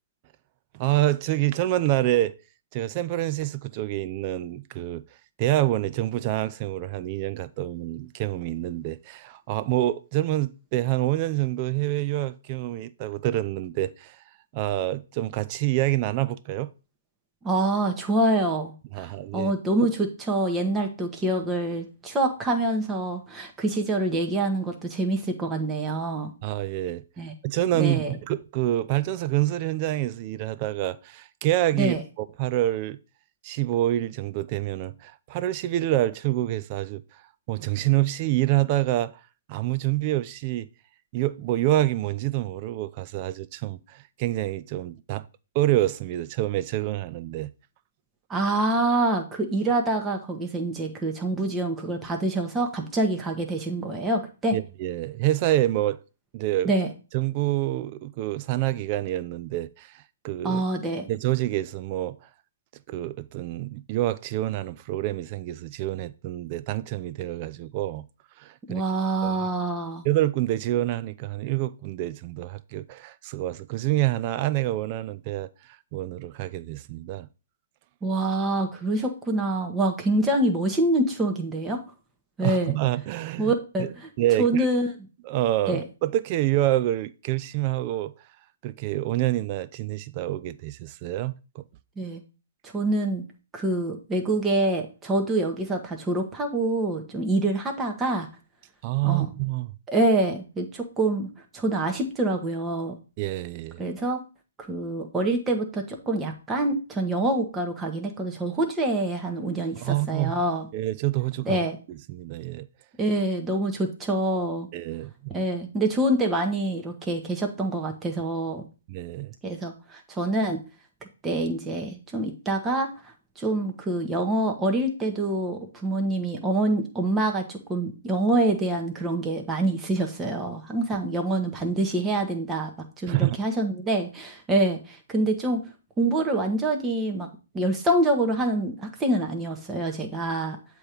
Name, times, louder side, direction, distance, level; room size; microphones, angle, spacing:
voice 1, 0.7-2.3 2.7-5.0 5.4-14.2 14.5-16.7 18.9-19.5 26.4-27.0 27.4-33.0 33.4-37.2 37.5-39.2 39.5-40.7 41.1-45.3 45.5-47.5 54.5-56.0 56.3-56.7 57.1-60.6 61.1-62.2 62.9-68.1 68.4-68.8 69.2-69.3 70.0-77.3 82.4-83.5 83.8-83.9 84.2-84.7 85.2-88.1 88.6-91.6 98.8-99.7 103.2-103.9 109.7-110.4 110.7-111.6 111.9-112.7 114.7-115.4 118.9-119.3 133.1-133.4, right 15 dB, 35° right, 0.4 m, -27 dB
voice 2, 17.4-26.3 27.2-27.3 27.7-28.1 31.7-32.0 48.3-54.6 56.6-56.9 60.4-61.1 68.7-70.0 78.0-81.8 82.4-82.8 83.4-84.1 84.4-84.9 85.7-85.8 92.0-92.2 92.6-93.2 93.5-98.3 99.0-99.3 99.9-102.9 103.8-104.2 104.6-110.7 111.5-111.8 113.0-114.7 115.3-118.6 119.4-120.6 121.2-122.9 123.4-132.7 133.0-135.6 136.0-137.3 137.5-140.6, right 2 dB, 15° right, 1.2 m, -26 dB
7.8 x 3.0 x 5.0 m
hypercardioid pair, 140°, 0 cm